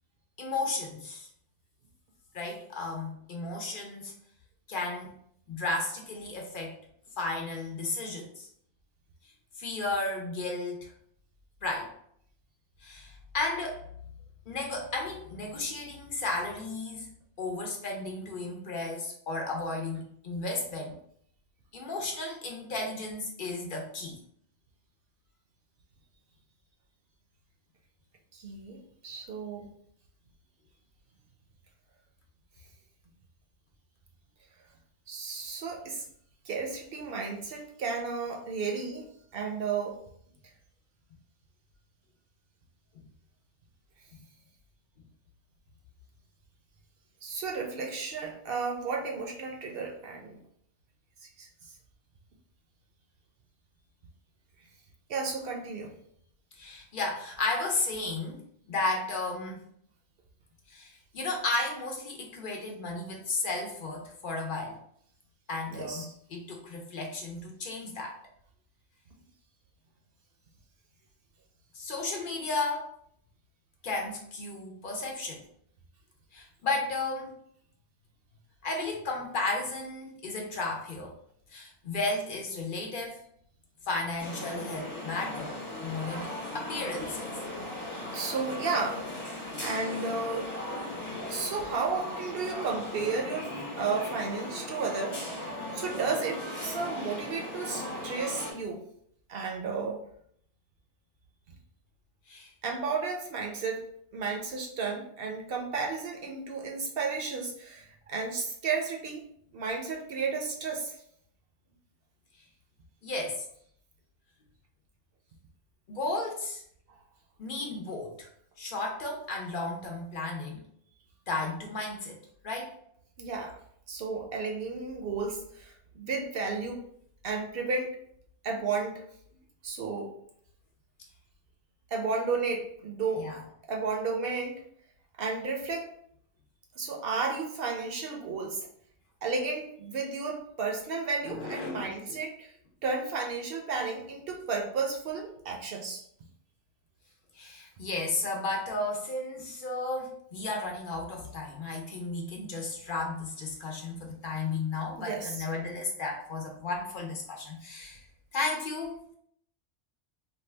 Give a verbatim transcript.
Emotions, right? Um, emotions can drastically affect final decisions. Fear, guilt, pride. And nego- I mean, negotiating salaries, overspending to impress, or avoiding investment, emotional intelligence is the key. Okay, so so scarcity mindset can uh, really and uh, so reflection uh, what emotional trigger and yeah. So continue. Yeah, I was saying that, um, you know, I mostly equated money with self worth for a while, and um, Yes. it took reflection to change that. Social media can skew perception, but um, I believe comparison is a trap here. Wealth is relative, financial health matter more than appearances. So yeah, and uh, so how often do you compare your uh, finance to other? So does it uh, motivate to stress you and uh, embodies mindset, mindset turn and comparison into inspirations and scarcity mindset create a stress. Yes, goals need both short term and long term planning tied to mindset, right? Yeah. So aligning goals with value and prevent abond. So abandonate do Yeah. abandonment and reflect. So are your financial goals elegant with your personal value and mindset turn financial planning into purposeful actions. Yes, uh, but uh, since uh, we are running out of time, I think we can just wrap this discussion for the time being now. But uh, Yes. nevertheless, that was a wonderful discussion. Thank you.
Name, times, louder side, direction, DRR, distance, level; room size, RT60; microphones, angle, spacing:
voice 1, 0.4-1.3 2.3-4.1 4.7-5.1 5.5-6.8 7.2-8.5 9.6-10.8 11.6-11.9 12.8-13.9 14.5-17.1 17.4-21.0 21.7-24.2 56.6-58.4 58.7-59.6 60.7-64.8 65.5-68.1 71.7-72.9 73.8-75.4 76.3-77.4 78.6-81.1 81.5-83.2 83.9-86.3 86.5-87.3 102.3-102.5 113.0-113.4 115.9-116.6 117.4-118.3 118.6-120.6 121.3-122.2 122.4-122.7 133.2-133.4 141.2-142.0 147.3-158.0 158.3-159.1, left 3 dB, 55° left, 0 dB, 0.7 m, -34 dB
voice 2, 28.3-29.6 35.1-36.0 36.5-39.0 39.3-40.0 47.2-50.4 51.4-51.5 55.1-55.9 65.7-66.1 88.1-89.0 89.6-90.5 91.3-95.4 95.7-98.8 99.3-100.0 102.6-103.8 104.1-109.2 109.5-110.9 123.2-123.5 123.9-126.8 127.2-128.0 128.4-129.0 129.6-130.1 131.9-133.4 133.7-134.6 135.2-135.9 136.8-138.7 139.2-142.5 142.8-146.0 155.0-155.5, right 4 dB, 60° right, 0 dB, 0.7 m, -33 dB
sound 1, 84.2-98.5, left 1 dB, 35° left, 1.1 m, -38 dB
2.7 x 2.3 x 3.2 m, 0.66 s
omnidirectional pair, 1.2 m